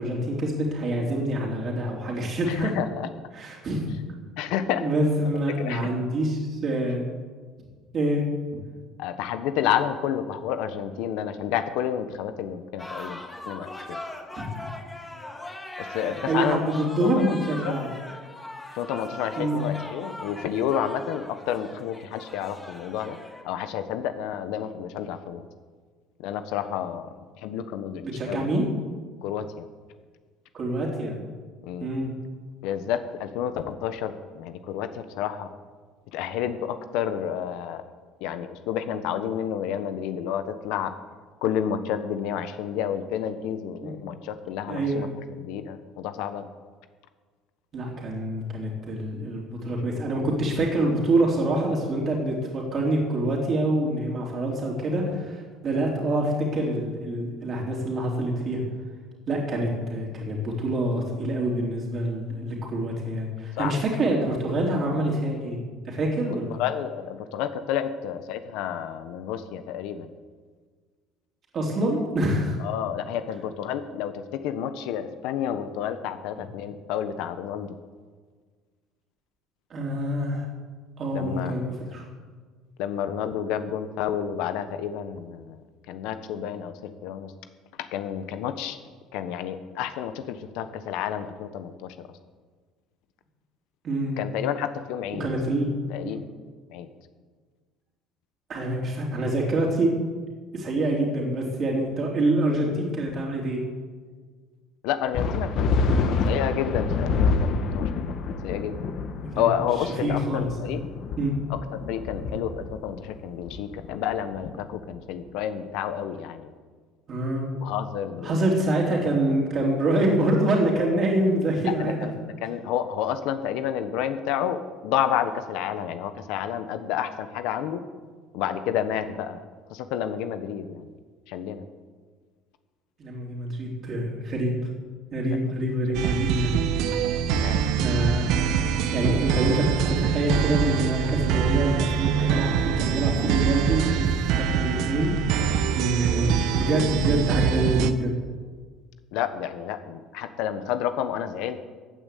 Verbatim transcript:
الأرجنتين كسبت هيعزمني على غدا أو حاجة كده. بس ما ما عنديش إيه؟ آآ تحدّيت العالم كلّه في حوار الأرجنتين ده، أنا شجّعت كل المنتخبات الممكنة تقريبًا اتنين وعشرين بس في كأس العالم اللي ضدهم بتشجعهم. ألفين وتمنتاشر وعشرين اتنين إمم. وعشرين وفي اليورو عامةً أكتر منتخب ممكن ما حدش يعرف الموضوع ده أو ما حدش هيصدّق إن أنا دايمًا باشجّع كرواتيا، لإن أنا بصراحة باحب لوكا مودريتش بتشجع أوي، مين؟ كرواتيا. كرواتيا، إمم. إمم. بالذات ألفين وتمنتاشر يعني كرواتيا بصراحة اتأهّلت بأكتر يعني أسلوب إحنا متعودين منه من ريال مدريد، اللي هو تطلع كل الماتشات بالمِيّة وعشرين دقيقة والpenalties والماتشات كلّها محسومة أيوه. في آخر دقيقة، الموضوع صعب أوي. لأ كان كانت ال البطولة كويسة، أنا ما كنتش فاكر البطولة صراحة، بس وأنت بتفكّرني بكرواتيا وإن هي مع فرنسا وكده، بدأت آه أفتكر ال ال الأحداث اللي حصلت فيها. لأ كانت كانت بطولة تقيلة أوي بالنسبة ل لكرواتيا يعني. أنا مش صح. فاكر هي البرتغال عملت فيها إيه، أنت فاكر والّا؟ البرتغال البرتغال كانت طلعت ساعتها من روسيا تقريبًا. أصلًا! آه، لأ هي كانت البرتغال لو تفتكر ماتش إسبانيا والبرتغال بتاع تلاتة اتنين الفاول بتاع رونالدو. آآ آه ممكن لمّا أبقى فاكره. لمّا رونالدو جاب جون فاول وبعدها تقريبًا كان ناتشو باين أو سيرخيو راموس، كان كان ماتش كان يعني من أحسن الماتشات اللي شُفتها في كأس العالم ألفين وتمنتاشر أصلًا. إمم. كان تقريبًا حتى في يوم عيد وكانت ال تقريبًا، عيد. أنا مش فا أنا ذاكرتي سيئة جدًا، بس يعني ط الأرجنتين كانت عملت إيه؟ لأ أرجنتينا كانت سيئة جدًا في ألفين وتمنتاشر كانت سيئة جدًا. ما هو هو كانش بُص أنت في أكتر خالص. فريق إمم. أكتر فريق كان حلو في ألفين وتمنتاشر كان بلجيكا، كان بقى لمّا لوكاكو كان في الprime بتاعه أوي يعني. آه. وهازارد و هازارد ساعتها كان كان prime برضه والّا كان نايم زي لأ ده العادة؟ كان ده كان هو هو أصلًا تقريبًا الprime بتاعه ضاع بعد كأس العالم، يعني هو كأس العالم أدّى أحسن حاجة عنده وبعد كده مات بقى، خاصةً لمّا جه مدريد يعني شلِّنا. لمّا جه مدريد غريب، غريب، غريب، غريب، غريب يعني. آآ يعني أنت وأنت بتتخيل كده إن المركز اللي هي المفروض هنلعب فيه كان بيلعب فيه رونالدو بجد، بجد حاجة غريبة جدًا. لأ، يعني لأ، حتى لمّا خَد رقم أنا زعلت.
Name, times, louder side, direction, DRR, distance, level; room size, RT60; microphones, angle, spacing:
voice 1, 0.0-2.8 3.3-3.9 4.8-7.1 7.9-8.2 14.3-14.7 15.9-17.9 19.4-19.6 28.0-28.7 30.5-31.2 31.8-32.1 43.8-43.9 44.7-45.1 47.7-58.6 59.3-65.6 65.8-66.6 71.5-72.6 79.7-80.5 81.0-82.0 93.8-94.1 95.2-95.7 96.0-96.2 98.5-99.9 100.5-103.6 105.9-106.2 109.2-109.5 110.0-110.5 111.2-111.3 117.1-117.5 118.2-122.1 133.0-134.5 135.1-136.6 137.8-138.3 138.9-145.1 145.7-148.1, right 1 dB, 35° right, -2 dB, 3.1 m, -26 dB
voice 2, 2.5-3.1 4.4-4.8 5.6-5.8 9.0-13.2 13.5-14.0 15.8-16.6 17.0-17.3 17.6-17.7 18.7-23.2 23.4-25.5 26.2-27.1 27.4-28.4 29.2-29.6 31.6-31.9 32.6-35.5 36.1-37.8 38.2-40.9 41.4-45.1 45.4-46.5 55.1-55.2 63.6-63.8 66.5-70.1 72.6-77.7 81.1-81.6 82.8-85.6 85.9-87.3 87.8-88.8 89.1-91.9 94.2-95.3 95.9-96.2 96.7-96.9 104.8-107.9 108.4-108.8 109.4-110.8 111.5-111.6 111.9-116.5 117.6-118.4 121.7-122.1 122.4-124.6 124.8-127.8 128.3-129.4 129.7-130.9 131.3-131.6 136.0-136.1 137.4-137.6 149.1-151.6, left 9 dB, 75° left, 10 dB, 1.1 m, -30 dB
sound 1, 12.8-23.4, left 2 dB, 10° left, 1.9 m, -40 dB
sound 2, 105.1-115.1, left 4 dB, 50° left, 1.5 m, -27 dB
sound 3, 135.9-147.9, right 8 dB, 70° right, 1.1 m, -24 dB
15.0 x 9.3 x 8.2 m, 1.5 s
cardioid pair, 145°, 0 cm